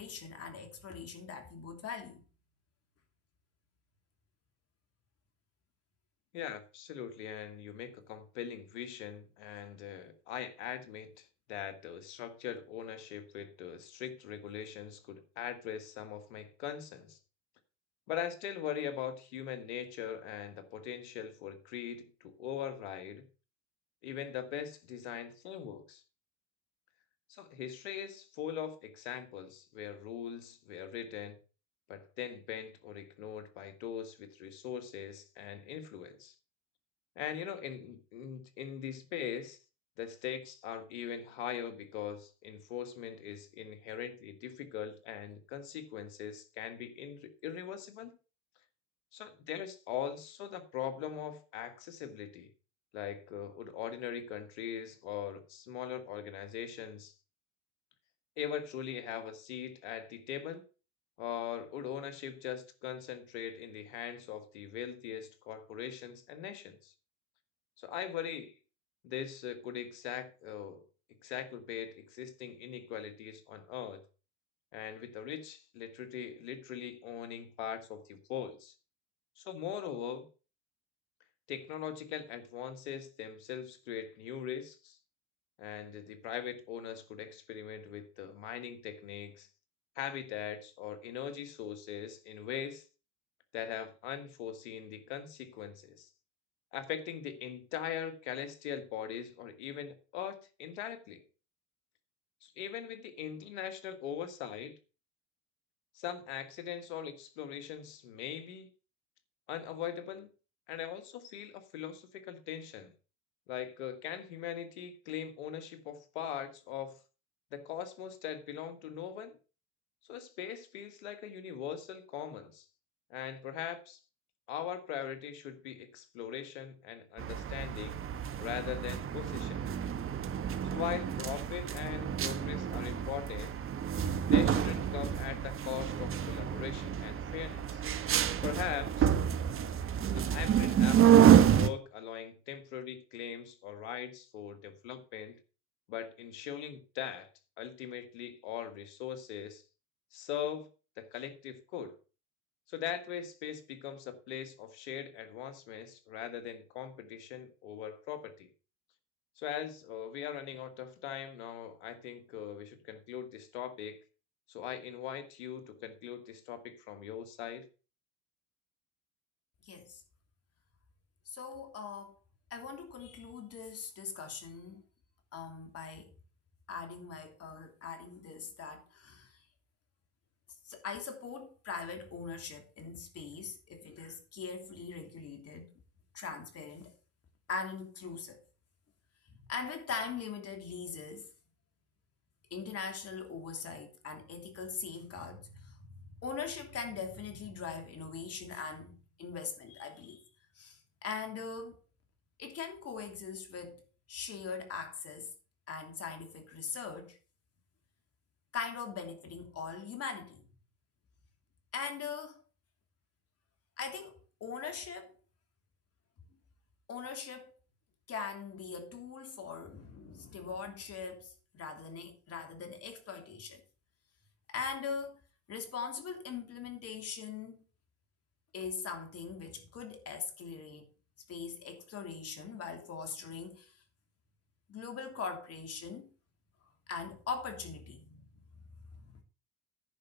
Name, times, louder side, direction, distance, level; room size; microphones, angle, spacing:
voice 1, 0.0-2.2 169.6-170.0 171.3-172.1 172.5-174.8 175.3-176.1 176.7-179.4 180.6-185.7 186.1-186.9 187.5-188.4 189.5-191.3 192.5-200.2 200.6-201.8 202.4-205.3 205.7-207.2 208.5-210.4 211.7-212.4 213.8-215.2 216.9-217.5 218.1-223.6 224.5-225.2 225.5-227.6 228.5-230.9 231.3-233.7 234.7-236.1 236.9-238.3 239.0-239.2, left 6 dB, 45° left, 3.1 m, -41 dB
voice 2, 6.3-17.2 18.1-23.2 24.0-26.0 27.3-31.4 31.9-36.3 37.1-39.6 40.0-48.1 49.1-52.5 52.9-57.1 58.4-60.6 61.2-66.9 67.8-68.5 69.0-70.8 71.2-74.0 74.7-78.7 79.4-80.3 81.5-85.0 85.6-89.5 89.9-92.8 93.5-96.1 96.7-101.2 102.4-104.8 105.9-108.7 109.5-110.3 110.7-112.9 113.5-116.9 117.5-119.4 120.1-122.6 123.1-124.0 124.5-128.0 128.4-129.6 130.7-133.6 134.3-137.8 138.4-139.1 140.1-145.4 145.9-147.3 147.6-149.6 150.1-150.7 151.0-151.9 152.7-158.5 159.4-164.0 164.5-167.7, left 9 dB, 85° left, 1.8 m, -41 dB
sound 1, 127.2-141.7, right 9 dB, 40° right, 1.2 m, -28 dB
10.5 x 5.7 x 6.8 m
supercardioid pair, 85°, 33 cm